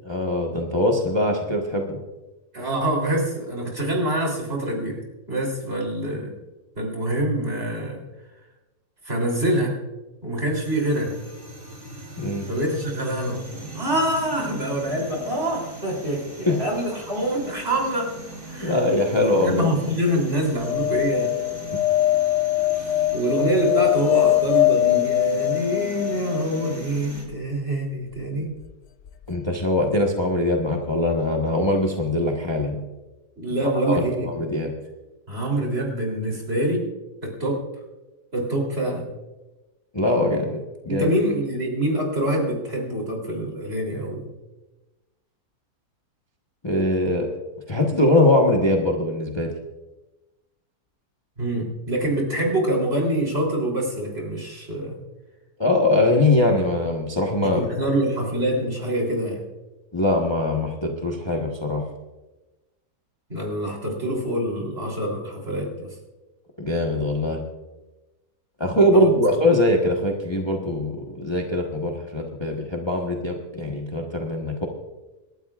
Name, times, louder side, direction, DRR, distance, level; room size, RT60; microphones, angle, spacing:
voice 1, 0.0-2.0 12.2-12.5 16.5-16.6 18.6-19.7 22.7-22.9 29.3-32.8 33.6-34.7 39.9-41.1 46.6-47.3 47.7-49.5 55.6-57.6 59.9-61.8 66.6-67.4 68.6-74.7, left 1 dB, 20° left, 0 dB, 1.2 m, -22 dB
voice 2, 2.5-5.0 5.3-6.3 6.8-8.0 9.0-9.8 10.2-11.2 12.5-13.4 13.7-18.1 18.5-18.8 19.4-21.4 23.1-28.5 33.4-34.3 35.3-36.9 37.2-37.6 38.3-39.1 40.9-44.3 51.4-55.0 57.4-59.4 63.3-65.9 68.9-69.2, right 1 dB, 40° right, 0 dB, 3.7 m, -25 dB
sound 1, 10.6-27.2, right 2 dB, 85° right, 5.6 m, -39 dB
sound 2, 20.6-26.8 29.1-29.2 29.3-29.4, left 14 dB, 65° left, 0.8 m, -22 dB
28.0 x 12.5 x 2.5 m, 1.1 s
omnidirectional pair, 1.7 m